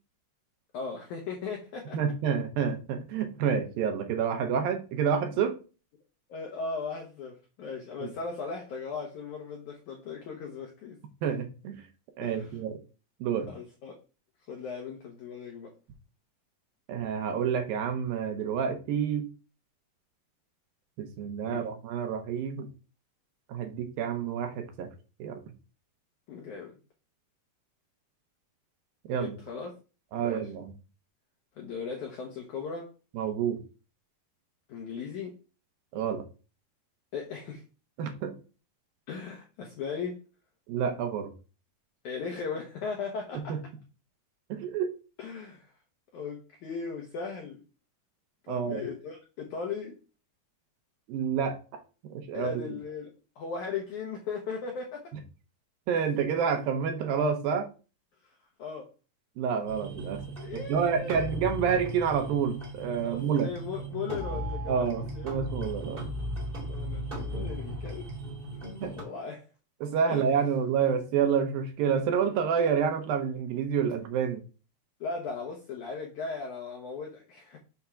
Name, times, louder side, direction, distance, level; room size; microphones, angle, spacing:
voice 1, 0.7-2.0 6.3-11.0 12.2-12.5 13.5-14.0 14.5-15.7 21.4-21.7 26.3-26.8 29.1-29.7 30.2-30.5 31.6-32.9 34.7-35.3 37.1-37.6 39.1-40.2 42.0-43.6 45.2-45.7 46.1-47.6 48.5-50.0 52.3-55.1 58.2-58.3 58.6-58.9 60.4-61.2 63.0-65.4 66.7-68.1 68.5-69.4 70.1-70.3 75.0-77.6, left 5 dB, 75° left, 1.8 m, -38 dB
voice 2, 1.9-5.6 8.0-8.1 11.2-11.8 12.2-12.7 13.2-13.5 16.9-19.3 21.0-22.7 23.5-24.9 25.2-25.4 29.1-29.4 30.1-30.7 33.2-33.6 35.9-36.2 38.0-38.3 40.7-41.3 43.5-43.6 44.5-44.9 48.5-48.8 51.1-52.5 55.9-57.7 59.4-60.2 60.5-63.5 64.7-66.1 68.8-68.9 69.8-74.4, right 7 dB, 75° right, 2.4 m, -28 dB
sound 1, 59.7-69.0, right 1 dB, 30° right, 1.0 m, -37 dB
6.8 x 3.6 x 5.7 m
omnidirectional pair, 4.8 m